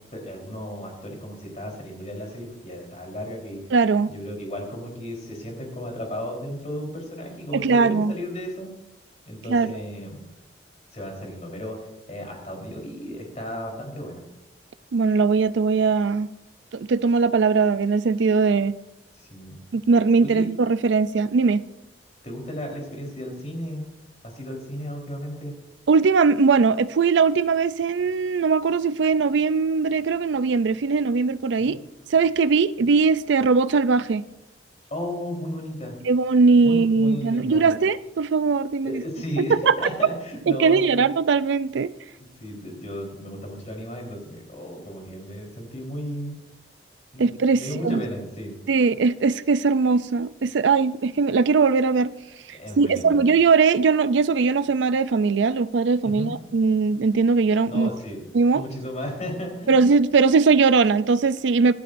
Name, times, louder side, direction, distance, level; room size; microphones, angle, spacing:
voice 1, 0.1-3.6 4.1-8.7 9.3-10.2 10.9-11.8 12.1-14.2 19.2-19.6 20.2-20.5 22.2-23.9 24.2-25.5 31.6-31.8 34.9-36.0 36.6-37.7 38.8-41.1 42.2-46.4 47.1-48.6 52.6-53.2 56.0-56.3 57.7-58.3 58.5-59.8, equal, 35° left, 3.9 m, -34 dB
voice 2, 3.7-4.1 7.5-8.1 9.5-9.7 14.9-16.3 16.7-18.8 19.7-21.6 25.9-31.8 32.1-34.2 36.0-39.0 39.4-39.7 40.5-41.9 47.2-48.0 48.7-52.1 52.5-57.9 58.3-58.6 59.7-61.7, right 4 dB, 70° right, 0.4 m, -20 dB
25.5 x 11.5 x 2.6 m
head